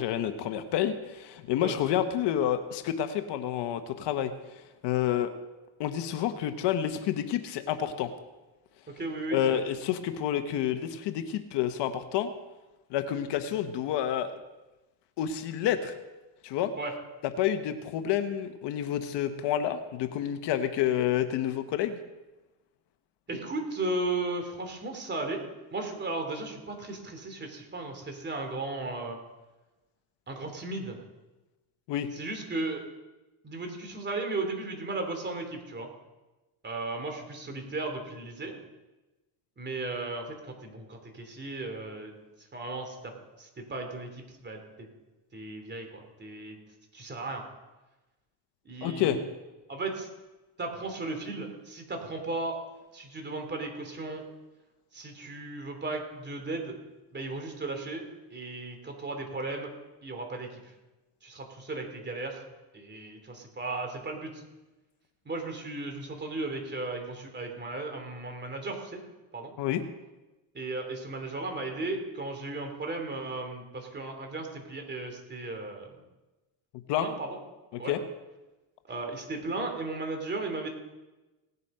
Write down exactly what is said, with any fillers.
gérer notre première paye. Mais moi, je reviens un peu euh, à ce que tu as fait pendant ton travail. Euh, on dit souvent que tu vois, l'esprit d'équipe, c'est important. Ok, oui, oui. Euh, et sauf que pour le, que l'esprit d'équipe soit important, la communication doit aussi l'être. Tu vois, ouais. T'as pas eu de problème au niveau de ce point-là, de communiquer avec euh, tes nouveaux collègues? Écoute, euh, franchement, ça allait. Moi, je, alors déjà, je suis pas très stressé. Je, je suis pas un stressé, un grand, euh, un grand timide. Oui. C'est juste que niveau discussion, ça allait, mais au début, j'ai eu du mal à bosser en équipe, tu vois. Euh, moi, je suis plus solitaire depuis le lycée. Mais euh, en fait, quand t'es bon, quand t'es caissier, euh, c'est vraiment si t'as, si t'es pas avec ton équipe, bah, t'es, t'es viré quoi. T'es, tu sers à rien. Ok. Il- En fait, t'apprends sur le fil. Si t'apprends pas, si tu demandes pas les cautions, si tu veux pas de d'aide, bah, ils vont juste te lâcher. Et quand tu auras des problèmes, il y aura pas d'équipe. Tu seras tout seul avec tes galères. Et tu vois, c'est pas, c'est pas le but. Moi, je me suis, je me suis entendu avec, euh, avec mon, su- avec mon, mana- mon manager, tu sais, pardon. Oui. Et, euh, et ce manager-là m'a aidé quand j'ai eu un problème euh, parce qu'un un client s'était plié, euh, s'était euh, Plein. plaint, pardon. Ok. Ouais. Euh, il s'était plaint et mon manager, il m'avait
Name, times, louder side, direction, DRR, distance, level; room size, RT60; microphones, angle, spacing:
voice 1, 0.0-4.3 4.8-5.3 5.8-8.1 9.3-12.3 12.9-14.4 15.2-16.0 16.4-16.7 17.4-22.0 31.9-32.1 48.8-49.2 69.6-69.8 76.9-77.1 77.9-78.0, left 10 dB, 65° left, 9 dB, 1.2 m, -29 dB
voice 2, 8.9-9.6 16.8-16.9 23.3-25.4 25.7-29.2 30.3-31.0 32.1-32.8 33.4-35.9 36.6-38.6 39.6-43.1 43.4-44.9 45.3-46.6 46.9-47.4 48.6-49.2 49.7-50.1 50.6-52.6 52.9-54.2 54.9-56.8 57.1-59.7 60.0-60.6 61.2-62.4 62.7-64.4 65.2-69.0 69.3-69.5 70.5-76.0 77.0-77.4 77.8-77.9 78.9-80.7, right 2 dB, 25° right, 4 dB, 3.0 m, -35 dB
18.0 x 8.3 x 5.5 m, 1.1 s
cardioid pair, 115°, 45 cm